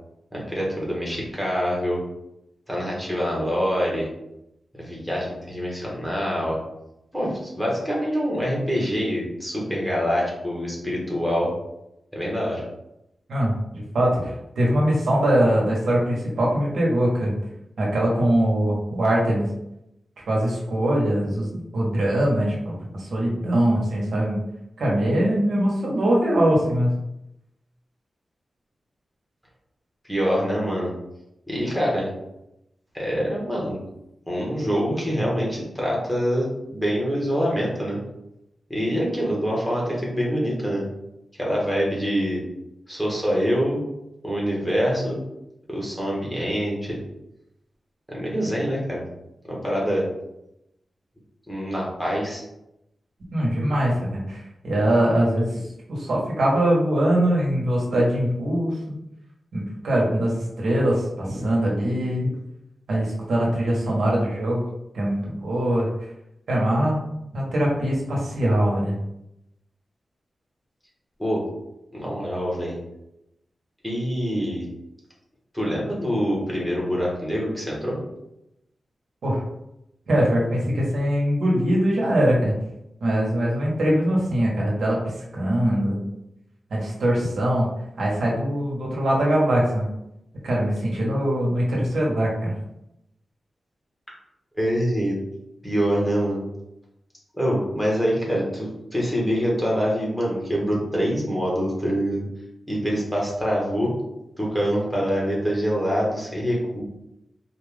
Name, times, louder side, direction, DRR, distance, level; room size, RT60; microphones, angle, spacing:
voice 1, 0.3-2.0 2.7-4.1 4.7-6.6 7.1-11.5 12.1-12.6 30.1-30.9 31.5-32.1 32.9-33.8 34.3-38.0 38.7-40.8 41.4-42.4 42.9-43.8 44.2-45.2 45.7-47.0 48.1-49.0 49.4-50.1 51.5-52.4 71.2-71.4 71.9-72.8 73.8-74.7 75.5-78.0 94.5-95.2 95.6-96.5 97.3-102.2 102.7-103.9 104.4-106.8, equal, 5° left, -4 dB, 1.3 m, -25 dB
voice 2, 13.3-14.3 14.6-17.3 17.8-19.5 20.3-24.4 24.8-26.9 53.3-55.5 55.9-59.0 59.5-62.3 62.9-64.6 64.9-65.9 66.5-67.0 67.3-69.0 79.2-79.4 80.1-82.5 83.0-85.0 85.3-86.0 86.7-87.7 88.0-89.9 90.4-92.6, right 1 dB, 85° right, -4 dB, 1.3 m, -22 dB
4.3 x 2.6 x 3.5 m, 0.85 s
wide cardioid pair, 135°, 0 cm